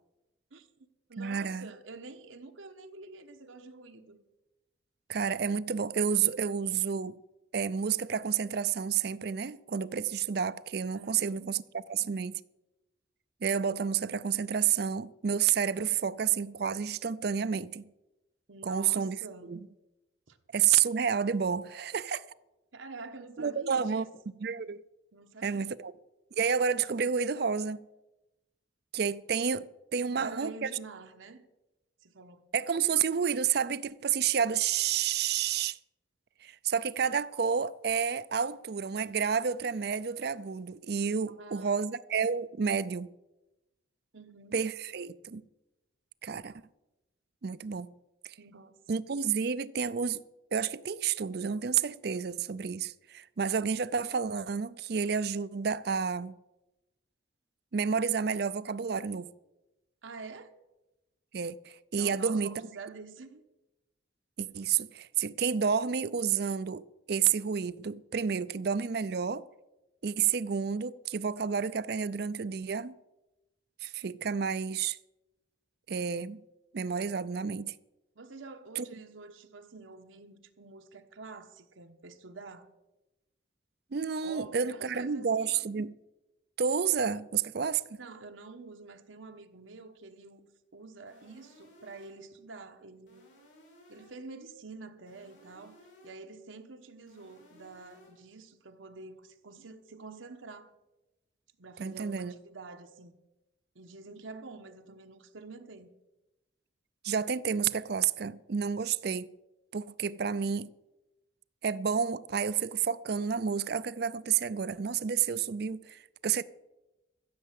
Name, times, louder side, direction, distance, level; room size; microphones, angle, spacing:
voice 1, 0.5-4.2 10.9-11.5 18.5-19.5 20.3-20.4 22.7-24.1 25.1-25.8 30.0-31.4 32.0-32.5 41.3-41.9 44.1-44.6 48.4-48.7 60.0-60.5 62.0-63.4 78.1-82.7 84.2-85.7 87.9-90.4 90.7-93.3 93.9-100.7 101.6-103.2 103.7-105.9, right 3 dB, 85° right, 1.1 m, -47 dB
voice 2, 1.2-1.7 5.1-7.2 7.5-12.4 13.4-17.8 18.6-19.2 19.4-19.7 20.5-22.2 23.4-24.0 24.4-24.8 25.4-25.9 26.4-27.8 28.9-30.7 32.5-35.8 36.4-43.1 44.5-45.4 46.2-46.6 47.4-47.9 48.2-48.3 48.9-50.2 50.5-56.3 57.7-59.3 61.3-62.5 64.4-69.5 70.0-73.0 73.8-75.0 75.9-76.4 76.7-77.7 78.8-78.9 83.9-85.9 86.6-87.8 101.8-102.3 107.0-109.3 109.7-110.7 111.6-116.4, right 7 dB, 55° right, 0.4 m, -30 dB
sound 1, 91.1-92.3 93.1-94.3 95.1-96.3 97.1-98.3, left 1 dB, 75° left, 5.8 m, -59 dB
14.5 x 7.4 x 7.5 m
head